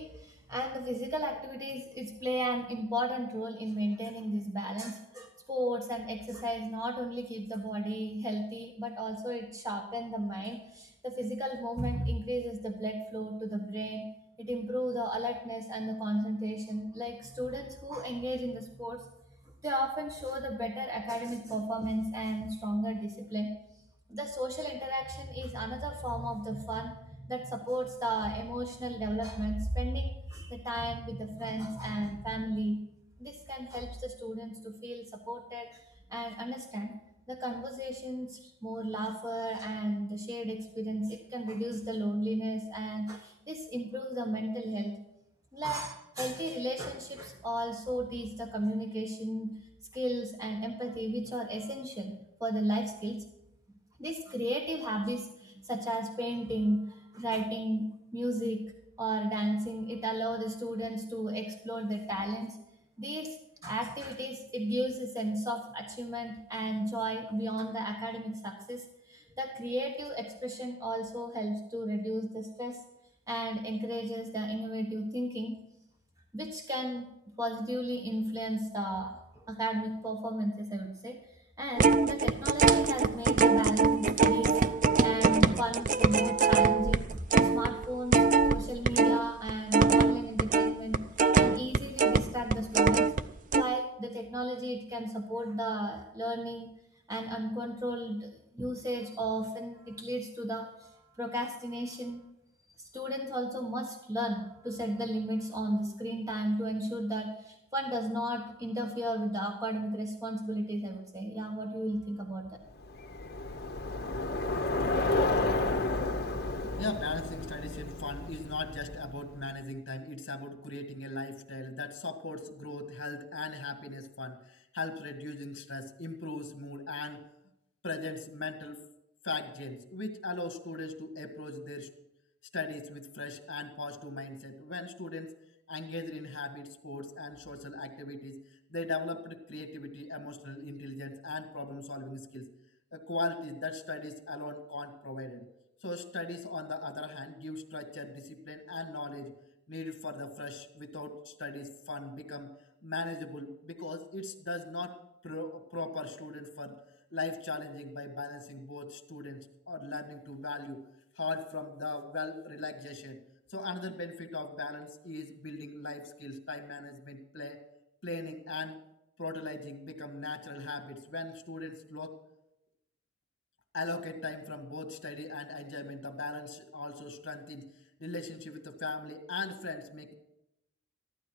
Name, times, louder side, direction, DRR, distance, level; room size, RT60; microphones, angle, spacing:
voice 1, 0.0-14.1 14.4-19.1 19.6-23.5 24.1-32.8 33.2-35.8 36.1-36.9 37.3-44.9 45.5-49.5 49.9-52.1 52.4-53.2 54.0-58.6 59.0-62.6 63.0-72.8 73.3-75.6 76.3-77.1 77.4-81.2 81.6-84.6 85.0-91.0 91.3-93.1 93.5-96.7 97.1-102.2 102.8-112.6, right 1 dB, 15° right, 1 dB, 1.2 m, -34 dB
sound 1, 81.8-89.2 89.5-93.2 93.5-93.6, right 4 dB, 40° right, 0.5 m, -24 dB
Bicycle, 112.8-119.3, left 2 dB, 50° left, 1.4 m, -32 dB
voice 2, 116.8-127.2 127.8-128.8 129.2-131.9 132.5-135.3 135.7-138.4 138.7-142.5 142.9-145.4 145.8-149.3 149.7-152.5 152.8-156.8 157.1-159.4 159.7-160.8 161.2-163.2 163.5-167.6 168.0-168.7 169.2-172.2 173.7-177.7 178.0-180.1, left 3 dB, 70° left, 5 dB, 1.8 m, -39 dB
14.5 x 12.0 x 4.7 m, 0.85 s
head